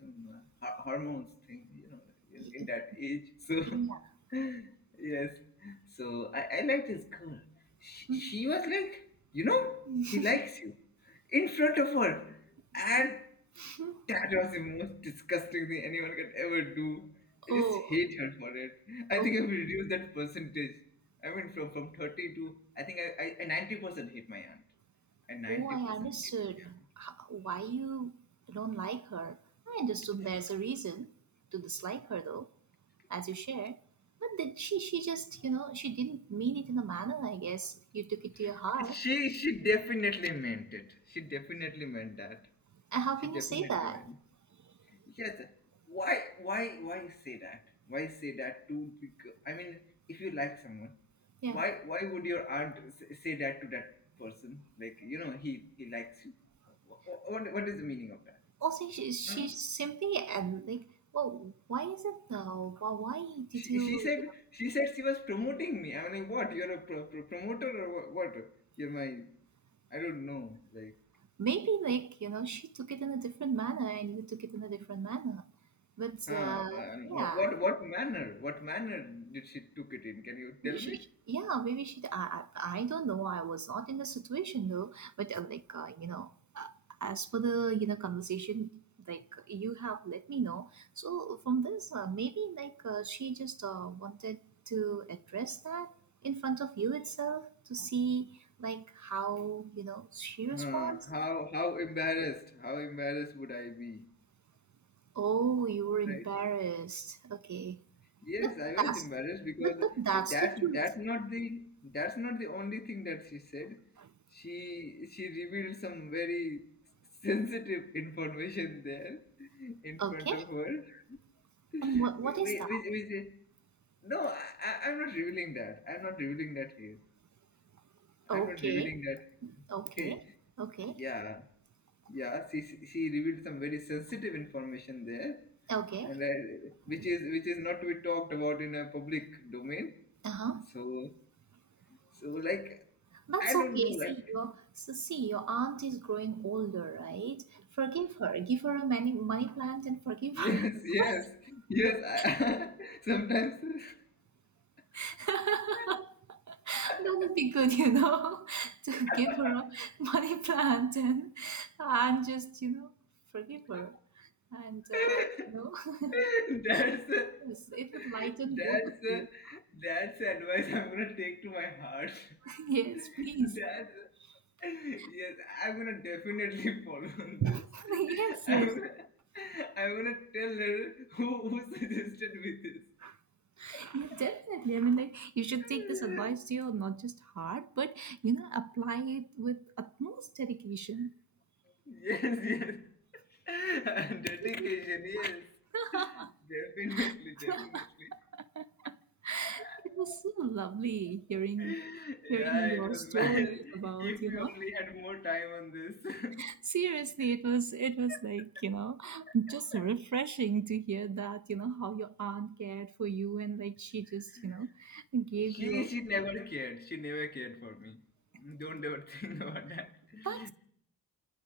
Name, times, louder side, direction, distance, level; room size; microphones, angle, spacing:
voice 1, 0.0-3.8 4.3-7.4 7.8-9.0 9.3-9.9 10.1-10.7 11.1-12.4 12.7-13.3 14.1-17.1 17.5-20.8 21.2-24.6 25.3-26.1 26.6-26.7 38.8-42.4 43.3-44.2 45.1-45.5 45.9-47.6 47.9-49.8 50.1-50.9 51.5-53.9 54.2-56.3 56.9-58.4 59.3-59.5 63.6-68.5 68.8-69.4 69.9-70.9 76.3-81.0 100.5-104.1 106.1-106.2 108.2-109.9 110.3-113.8 114.3-116.7 117.2-121.2 121.7-123.3 124.0-127.0 128.3-129.2 130.0-130.2 130.9-131.4 132.1-135.4 136.1-139.9 140.7-141.1 142.2-142.8 143.4-144.2 150.3-151.2 151.5-154.0 155.7-155.9 156.8-157.3 159.1-159.6 163.7-163.9 164.9-165.5 166.1-167.4 167.7-172.4 173.2-174.1 174.6-177.6 177.9-178.9 179.3-182.8 183.7-183.9 185.6-186.3 191.9-192.9 193.1-195.5 195.9-196.1 196.5-198.1 199.4-199.8 201.6-203.6 204.0-206.5 209.7-209.8 214.4-214.5 215.5-218.0 218.4-220.5, left 2 dB, 25° left, 2.6 m, -36 dB
voice 2, 9.9-10.3 13.6-14.0 17.4-18.0 19.2-19.3 25.5-28.2 28.5-29.4 29.7-31.1 31.5-32.5 33.1-33.8 34.2-39.0 42.9-44.1 51.4-51.6 58.6-60.8 61.1-64.1 71.4-75.5 76.0-77.4 80.6-81.0 81.3-86.7 87.0-88.8 89.1-94.4 94.7-95.9 96.2-101.0 105.1-107.8 108.4-109.1 109.6-110.8 114.0-114.1 120.0-120.4 121.8-122.8 128.3-128.9 129.4-130.2 130.6-131.0 135.7-136.2 136.9-137.1 140.2-140.7 143.1-150.7 151.0-151.1 154.9-162.9 163.3-165.3 165.5-166.1 167.4-168.8 169.1-169.3 172.5-173.5 174.3-174.4 175.0-175.1 177.4-178.7 183.0-183.2 183.6-191.1 194.4-194.7 195.2-195.3 195.7-196.3 196.9-197.1 197.5-199.0 199.2-201.8 202.3-204.5 206.4-215.9 220.2-220.5, right 7 dB, 50° right, 0.9 m, -34 dB
27.5 x 18.5 x 5.9 m
supercardioid pair, 45°, 38 cm